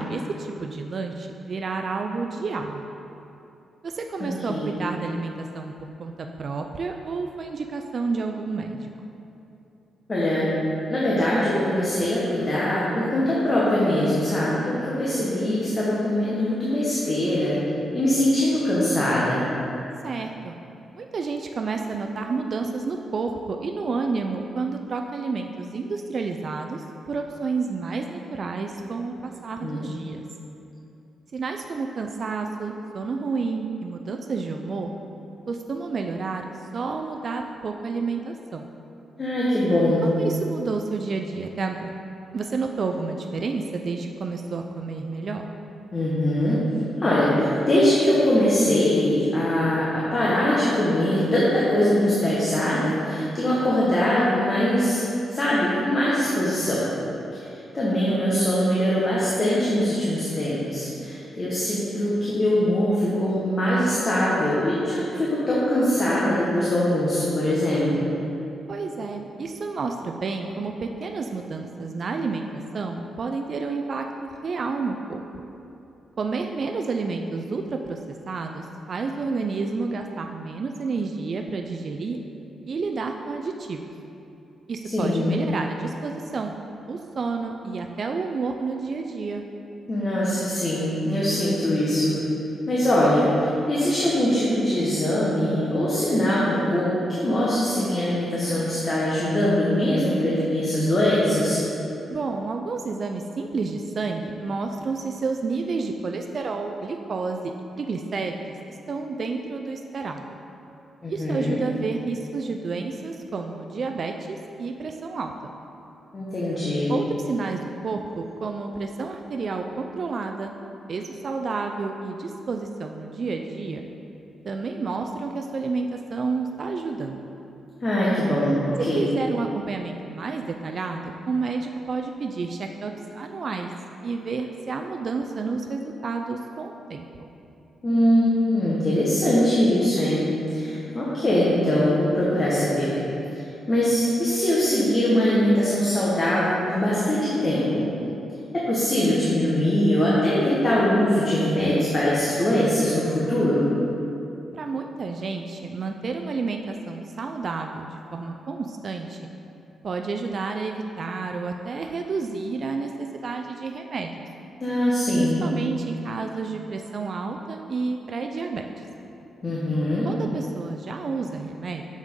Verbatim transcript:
esse tipo de lanche virar algo diário. Você começou a cuidar da alimentação por conta própria ou foi indicação de algum médico? Olha, na verdade, eu comecei a cuidar por conta própria mesmo, sabe? Porque eu percebi que estava comendo muito besteira e me sentindo cansada. Certo. Muita gente começa a notar mudanças no corpo e no ânimo quando troca alimentos industrializados por opções mais naturais com o passar dos dias. Sinais como cansaço, sono ruim e mudanças de humor costumam melhorar só ao mudar um pouco a alimentação. Ai, que bom. Como isso mudou o seu dia a dia até agora? Você notou alguma diferença desde que começou a comer melhor? Uhum. Olha, desde que eu comecei a, a parar de comer tanta coisa industrializada, tenho acordado mais, sabe, com mais disposição. Também o meu sono melhorou bastante nos últimos tempos. Eu sinto que meu humor ficou mais estável e já não fico tão cansada depois do almoço, por exemplo. Pois é, isso mostra bem como pequenas mudanças na alimentação podem ter um impacto real no corpo. Comer menos alimentos ultraprocessados faz o organismo gastar menos energia para digerir e lidar com aditivos. Isso pode Sim. melhorar a disposição, o sono e até o humor no dia a dia. Nossa, sim, eu sinto isso. Mas olha, existe algum tipo de exame ou sinal no corpo que mostre se minha alimentação está ajudando mesmo a prevenir essas doenças? Bom, alguns exames simples de sangue mostram se seus níveis de colesterol, glicose e triglicérides estão dentro do esperado. Isso ajuda a Uhum, ver riscos de doenças como diabetes e pressão alta. entendi. Outros sinais do corpo, como pressão arterial controlada, peso saudável e disposição no dia a dia, também mostram que a sua alimentação está ajudando. Ai, que bom, Se ok. quiser um acompanhamento mais detalhado, um médico pode pedir check-ups anuais e ver se há mudança nos resultados com o tempo. Hum, interessante isso, hein? Ok, então vou procurar saber. Mas e se eu seguir uma alimentação saudável por bastante tempo? É possível diminuir ou até evitar o uso de remédios para essas doenças no futuro? Para muita gente, manter uma alimentação saudável de forma constante pode ajudar a evitar ou até reduzir a necessidade de remédios, Ah, sim. principalmente em casos de pressão alta e pré-diabetes. Quando a Uhum. pessoa já usa remédio,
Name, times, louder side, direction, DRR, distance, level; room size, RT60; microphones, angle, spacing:
voice 1, 0.0-2.8 3.8-6.1 6.4-8.9 20.0-20.6 21.0-30.2 31.3-34.9 35.5-36.5 36.7-38.7 40.0-42.0 42.3-45.4 68.7-75.2 76.2-78.0 78.3-82.2 82.7-83.9 84.7-86.6 86.9-89.4 102.1-110.3 111.1-115.3 116.9-120.5 120.9-123.8 124.4-127.3 128.9-133.7 134.0-137.0 154.5-159.2 159.8-164.2 165.2-168.9 170.0-171.8, right 4 dB, 45° right, 3 dB, 0.4 m, -30 dB
voice 2, 4.2-4.7 10.1-10.5 10.9-17.6 17.9-19.4 29.6-29.8 39.2-40.1 45.9-46.6 47.0-55.0 55.3-56.8 57.7-68.0 84.9-85.3 89.9-92.2 92.7-101.6 111.0-111.6 116.1-116.9 127.8-128.6 128.9-129.0 137.8-143.0 143.7-147.9 148.5-153.7 164.6-165.4 169.4-170.1, left 1 dB, 30° left, -7 dB, 1.2 m, -22 dB
6.8 x 6.2 x 3.7 m, 2.8 s
cardioid pair, 115°, 0 cm